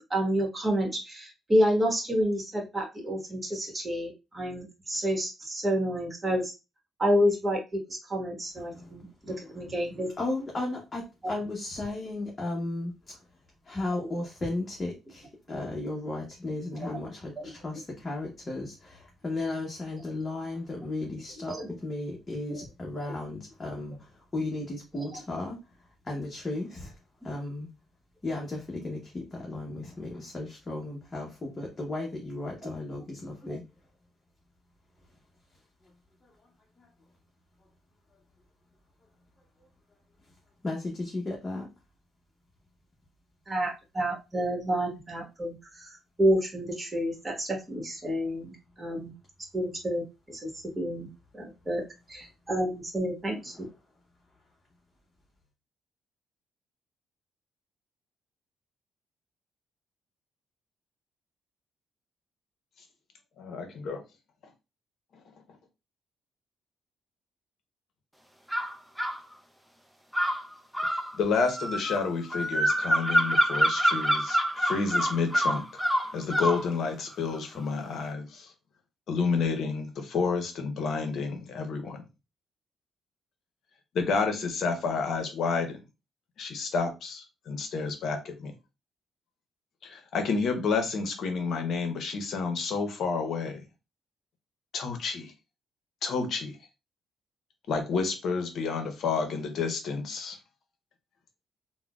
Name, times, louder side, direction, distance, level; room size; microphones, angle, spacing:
voice 1, 0.1-6.5 7.0-10.1 13.9-14.1 16.7-16.9 17.4-17.5 20.2-20.3 21.5-21.7 22.5-22.6 22.9-23.1 25.1-25.2 43.5-49.1 49.5-50.5 50.8-51.1 51.3-51.8 52.1-53.7, equal, 25° right, 1.3 m, -29 dB
voice 2, 8.6-9.0 9.3-9.6 10.2-13.2 13.6-25.6 26.0-26.9 27.2-27.7 28.2-33.6 36.2-36.3 36.8-36.9 40.6-41.7 53.5-53.6, left 2 dB, 30° left, 0.9 m, -35 dB
voice 3, 63.4-64.0 71.1-75.8 76.1-78.5 79.1-82.0 83.9-85.8 86.4-88.5 89.8-93.6 94.7-95.3 96.0-96.6 97.7-100.4, left 4 dB, 70° left, 0.8 m, -30 dB
sound 1, 68.5-69.2 70.1-76.7, equal, ahead, 0.5 m, -26 dB
3.7 x 2.2 x 2.3 m
cardioid pair, 90°, 0 cm